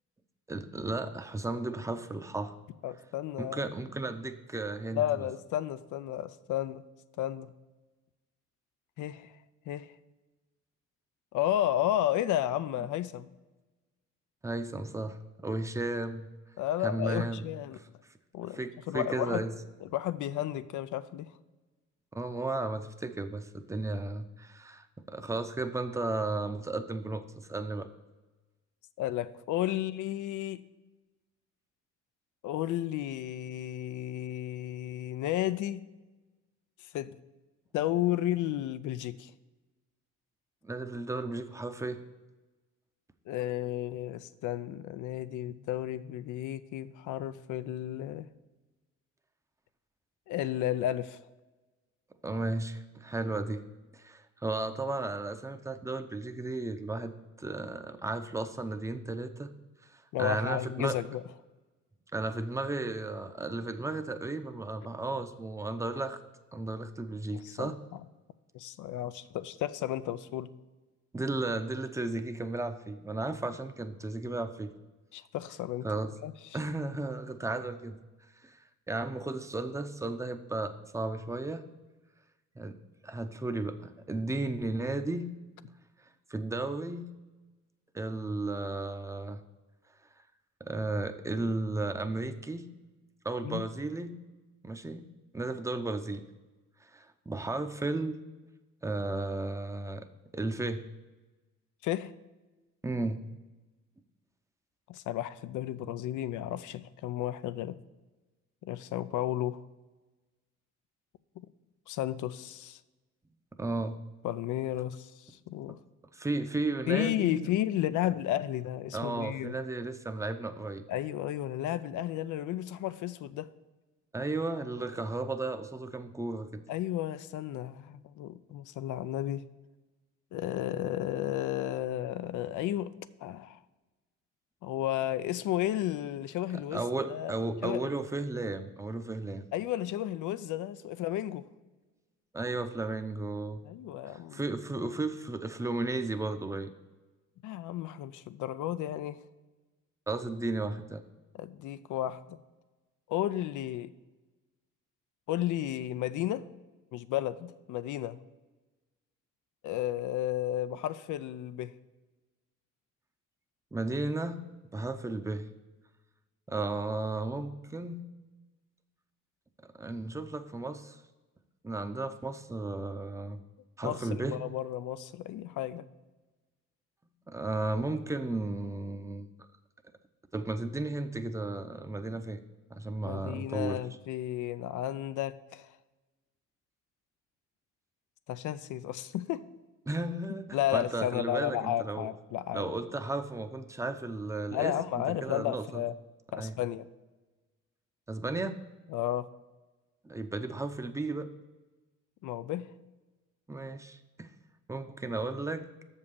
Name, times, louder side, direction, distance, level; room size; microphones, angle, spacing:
voice 1, 0.5-2.5 3.4-5.3 14.4-16.3 16.8-17.5 18.5-19.5 22.1-27.9 40.6-42.0 52.2-53.6 53.9-59.5 59.9-61.0 62.1-66.2 66.5-67.8 71.1-74.7 75.8-76.1 76.5-78.0 78.4-78.6 78.9-81.7 82.6-82.7 83.0-85.4 86.3-87.1 87.9-89.4 90.6-92.7 93.2-94.2 94.6-96.2 96.9-98.2 98.8-100.1 100.3-100.8 102.8-103.2 113.6-114.0 116.1-117.5 118.9-120.8 124.1-126.6 136.5-139.5 142.3-143.6 144.1-146.7 150.1-151.0 163.7-164.4 164.7-165.5 166.5-168.0 169.7-171.0 171.6-173.4 173.8-174.4 177.3-179.3 180.3-182.4 182.7-183.8 189.9-192.1 192.5-195.8 196.4-196.6 198.1-198.6 200.0-201.3 203.5-204.3 204.7-205.7, right 2 dB, 10° right, 0.7 m, -34 dB
voice 2, 2.8-3.7 4.9-6.8 7.2-7.5 9.0-9.3 9.7-9.9 11.3-13.3 16.6-17.8 18.3-18.6 18.9-19.4 19.8-21.3 29.0-30.6 32.4-35.9 36.9-37.1 37.7-39.3 43.3-48.3 50.3-51.2 60.1-61.2 67.3-67.7 68.5-70.5 75.1-75.9 76.2-76.3 93.4-93.6 101.8-102.1 104.9-107.8 108.6-109.6 111.9-112.8 114.2-115.8 116.9-119.5 120.9-123.5 126.7-129.4 130.3-132.9 133.2-133.6 134.6-136.8 137.1-137.3 137.6-137.9 139.5-141.4 143.6-144.4 147.4-149.2 151.4-152.4 153.1-153.9 155.3-156.4 156.9-158.2 159.6-161.7 173.8-175.9 183.0-185.7 188.3-189.4 190.5-192.7 194.5-195.9 196.3-196.9 198.9-199.3 202.2-202.7, left 13 dB, 80° left, 0.5 m, -33 dB
7.0 x 5.5 x 6.7 m
cardioid pair, 90°, 30 cm